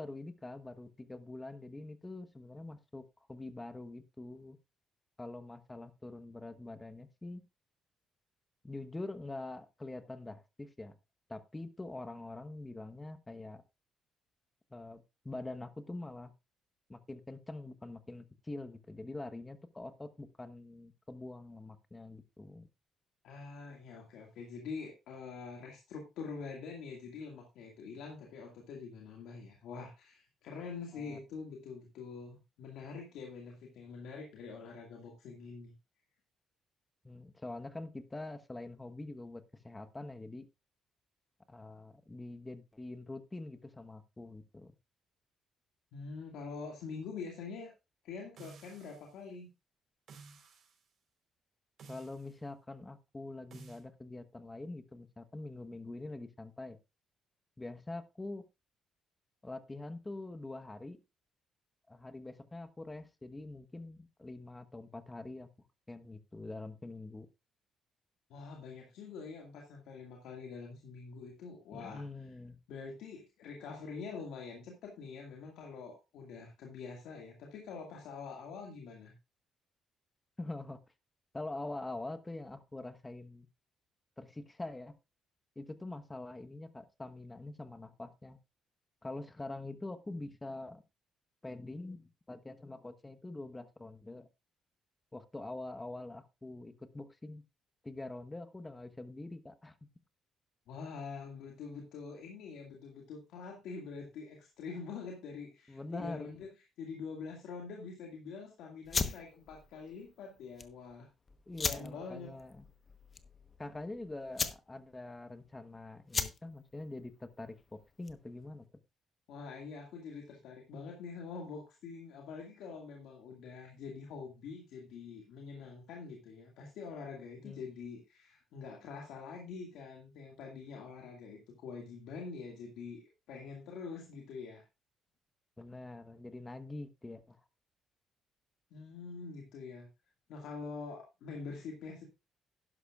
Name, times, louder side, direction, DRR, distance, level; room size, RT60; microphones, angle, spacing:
voice 1, 0.0-3.0 3.3-4.6 5.2-7.4 8.6-10.9 11.3-13.6 14.7-16.3 16.9-22.7 30.9-31.2 37.0-40.5 41.5-44.7 51.9-56.8 57.6-58.4 59.4-61.0 61.9-65.5 65.9-67.3 71.7-72.6 80.4-80.8 81.3-83.5 84.2-84.9 85.5-88.4 89.0-90.8 91.4-94.3 95.1-97.4 97.8-99.8 105.7-106.3 111.5-112.6 113.6-118.7 127.4-127.7 135.6-137.4, left 2 dB, 15° left, 12 dB, 1.2 m, -45 dB
voice 2, 23.2-35.7 45.9-47.7 48.0-49.5 68.3-72.1 72.7-79.1 100.7-106.5 106.8-111.1 111.6-112.4 119.3-134.6 138.7-139.9 140.3-142.0, left 5 dB, 90° left, 0 dB, 2.1 m, -45 dB
sound 1, 48.4-49.2 50.1-50.8 51.8-52.4 53.5-53.8, right 5 dB, 60° right, 4.0 m, -54 dB
sound 2, 108.8-118.4, left 4 dB, 35° left, 1.1 m, -39 dB
11.5 x 11.0 x 2.5 m, 0.25 s
cardioid pair, 90°, 0 cm